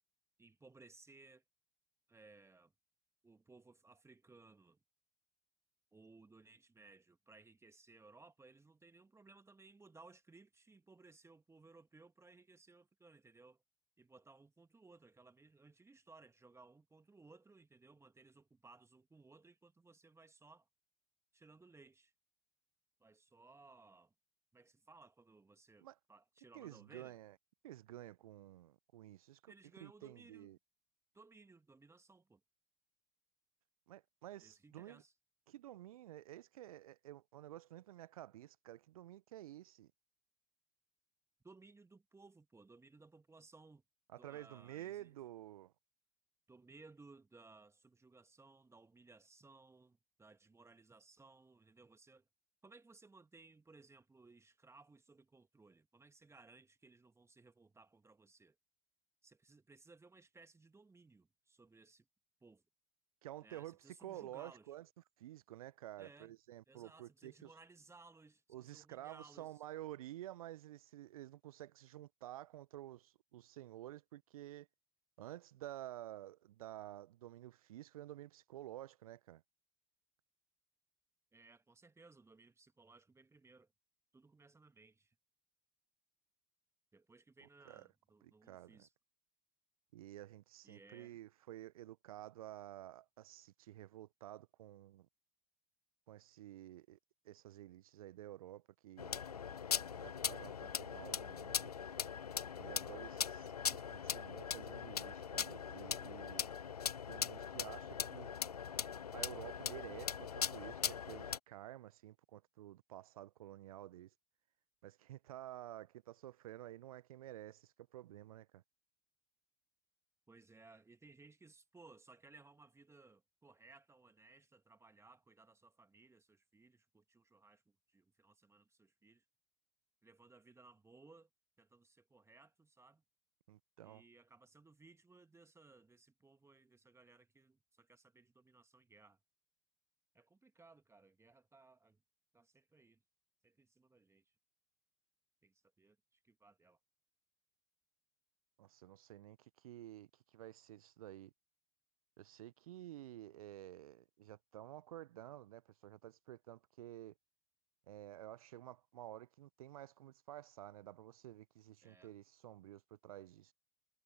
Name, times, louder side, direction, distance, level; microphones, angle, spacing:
voice 1, 0.4-1.4 2.1-2.7 3.2-4.8 5.9-13.6 14.0-20.7 21.3-22.1 23.0-24.1 24.5-27.2 29.5-30.5 31.1-32.4 34.4-35.1 41.4-43.8 44.2-45.1 46.5-52.3 52.6-58.5 59.2-62.1 62.4-62.6 63.4-64.7 66.0-66.3 66.7-69.5 81.3-83.7 84.1-85.1 86.9-88.9 90.6-91.2 120.3-129.2 130.0-131.3 131.6-133.0 133.8-139.2 140.1-142.0 142.3-143.0 143.4-144.3 145.4-146.8 161.8-162.1, right 3 dB, 15° right, 1.8 m, -62 dB
voice 2, 26.5-27.4 27.6-29.5 29.8-30.6 33.9-35.0 35.5-39.9 44.1-45.7 63.2-64.9 65.2-67.5 68.5-74.7 75.2-79.4 87.4-87.9 88.2-88.9 89.9-95.1 96.1-97.0 97.2-99.2 99.9-101.7 102.6-106.5 107.1-108.3 109.1-114.1 114.8-118.6 133.5-134.0 148.6-151.3 152.2-157.1 157.9-163.5, right 14 dB, 70° right, 1.1 m, -52 dB
sound 1, 99.0-111.4, left 7 dB, 85° left, 0.4 m, -40 dB
figure-of-eight pair, 70°, 19 cm